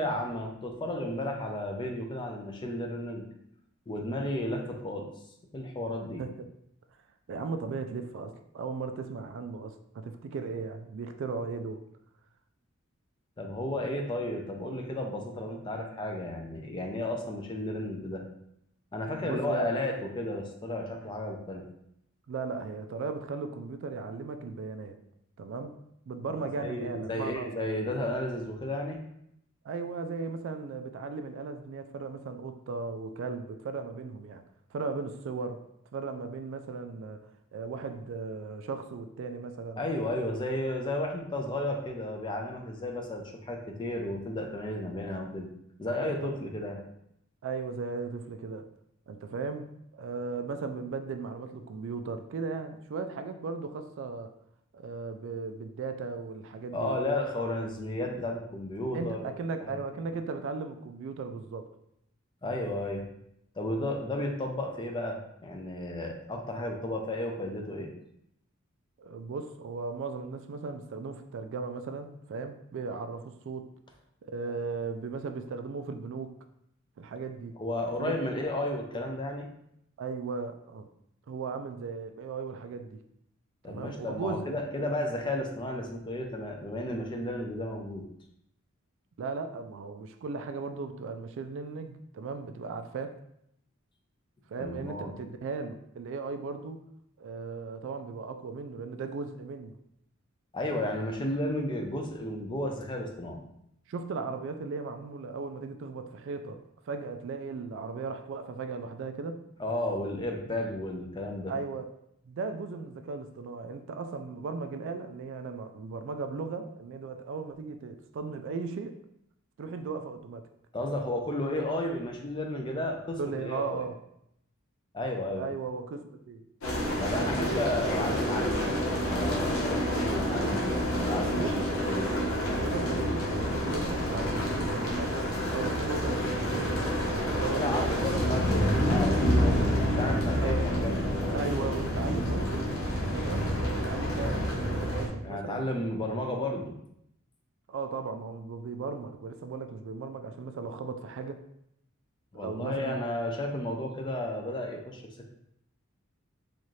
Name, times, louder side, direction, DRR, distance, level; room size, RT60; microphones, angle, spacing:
voice 1, 0.0-3.2 3.9-5.1 5.5-6.2 13.4-18.2 18.9-21.6 26.6-29.0 39.8-45.5 45.8-46.8 56.7-59.3 59.7-59.8 62.4-63.0 63.6-67.9 77.6-79.4 83.6-88.0 94.6-95.1 100.5-103.4 109.6-111.5 120.7-123.8 124.9-125.4 127.0-131.5 131.9-132.1 137.3-141.5 145.2-146.7 152.3-155.0, left 1 dB, 25° left, 2 dB, 0.5 m, -33 dB
voice 2, 7.3-11.8 19.2-19.7 22.3-25.0 25.4-25.8 26.1-27.7 29.6-34.4 34.7-35.6 35.9-37.2 37.5-39.8 47.4-48.7 49.1-49.7 49.9-54.3 54.7-56.9 58.9-61.7 69.0-73.7 74.2-76.4 77.0-77.6 78.0-78.1 80.0-80.9 81.3-83.0 83.6-84.5 89.2-93.2 94.5-96.8 97.2-99.7 103.9-109.4 111.5-111.9 112.3-119.0 119.6-120.5 123.2-124.0 125.4-126.4 127.1-127.4 131.3-131.7 132.6-136.8 137.3-138.0 140.4-140.7 141.3-142.7 143.1-145.7 147.7-151.4 152.3-152.9, right 4 dB, 60° right, 8 dB, 0.3 m, -36 dB
sound 1, 126.6-145.1, equal, 75° left, 1.0 m, -28 dB
4.1 x 2.4 x 3.1 m, 0.75 s
head